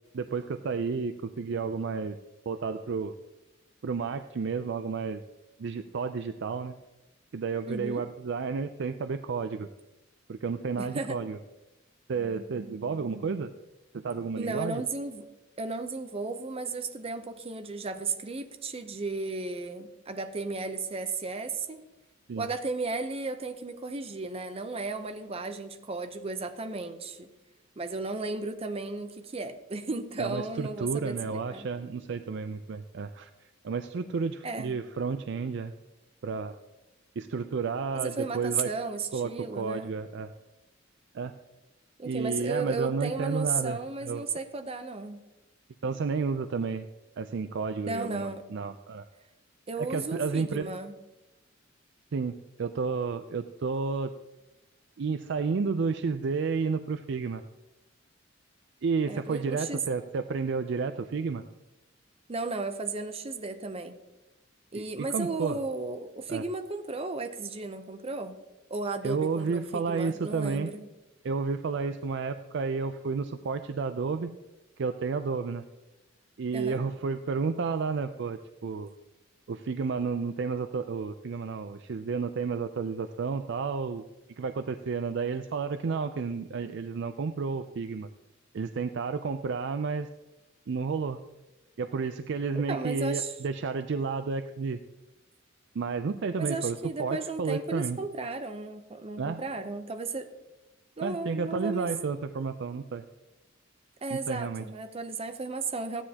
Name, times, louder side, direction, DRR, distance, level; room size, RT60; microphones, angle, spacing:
voice 1, 0.1-2.2 2.5-3.1 3.8-5.2 5.6-6.7 7.3-9.7 10.3-11.4 12.1-13.5 13.9-14.8 22.3-22.5 30.2-33.3 33.6-35.7 36.2-36.6 37.2-38.7 39.1-40.3 41.1-41.3 42.0-44.3 45.8-46.9 47.2-49.0 49.8-50.6 52.1-54.1 55.0-57.4 58.8-61.4 64.7-65.6 66.3-66.4 69.0-70.7 71.2-74.3 74.8-75.6 76.4-78.9 79.5-84.0 84.4-88.1 88.5-90.1 90.7-91.2 91.8-94.8 95.8-98.0 99.2-99.4 101.0-103.0 104.1-104.6, right 5 dB, 65° right, 9 dB, 0.4 m, -31 dB
voice 2, 7.7-8.0 10.8-11.2 14.3-15.3 15.6-21.8 22.4-27.3 27.8-31.7 34.4-34.8 37.9-39.9 42.0-45.2 47.9-48.4 49.7-50.9 59.1-59.8 62.3-64.0 64.7-68.4 68.7-70.9 76.5-76.8 92.5-93.3 96.4-100.3 101.0-101.9 104.0-106.0, right 3 dB, 30° right, 7 dB, 0.7 m, -34 dB
15.0 x 9.9 x 2.8 m, 0.98 s
head